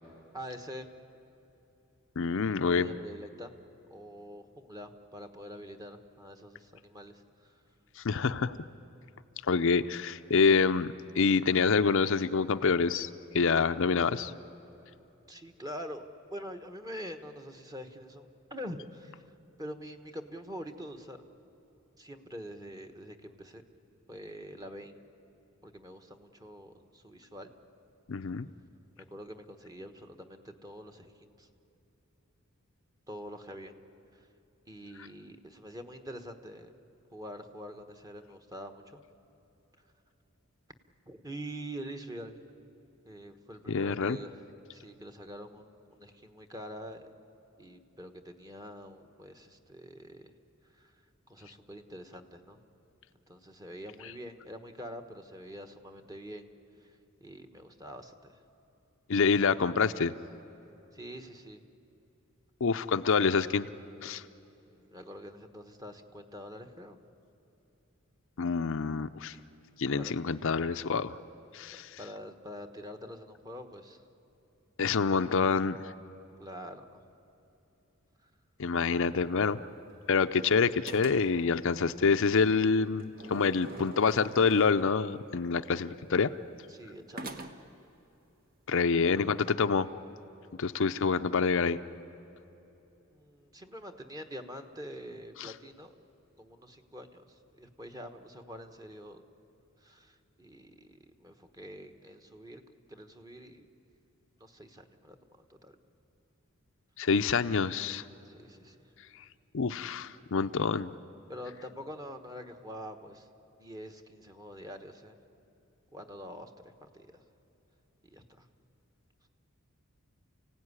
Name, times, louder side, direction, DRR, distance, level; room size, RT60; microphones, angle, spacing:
voice 1, 0.3-0.9 2.6-3.5 3.9-7.6 15.3-16.0 16.3-19.2 19.6-21.2 22.0-23.6 24.1-25.0 25.6-27.5 29.0-31.5 33.1-33.8 34.1-34.3 34.7-36.7 37.1-39.0 41.1-42.4 43.0-44.3 44.7-47.0 47.6-50.3 50.7-50.9 51.3-52.6 53.3-56.5 56.8-58.4 60.9-61.6 64.7-67.0 70.0-70.1 71.7-74.0 76.4-77.0 86.7-87.5 93.1-95.9 96.4-99.2 99.8-102.6 102.9-103.7 104.4-105.8 108.2-108.8 111.3-113.3 113.6-115.2 115.9-117.2 118.1-118.5, equal, 20° right, 5 dB, 1.3 m, -45 dB
voice 2, 2.2-2.9 8.0-8.6 9.5-13.1 13.3-14.3 28.1-28.5 43.7-44.2 59.1-60.1 62.6-63.7 64.0-64.2 68.4-69.3 69.8-71.2 71.5-71.9 74.8-75.9 78.6-79.6 80.1-86.3 88.7-89.9 90.6-91.8 95.4-95.5 107.0-108.0 109.5-110.9, left 5 dB, 65° left, 9 dB, 0.6 m, -27 dB
sound 1, 78.9-80.4 80.9-81.5 83.0-85.1 87.2-87.8, right 2 dB, 45° right, 1.3 m, -45 dB
30.0 x 16.5 x 9.8 m, 3.0 s
head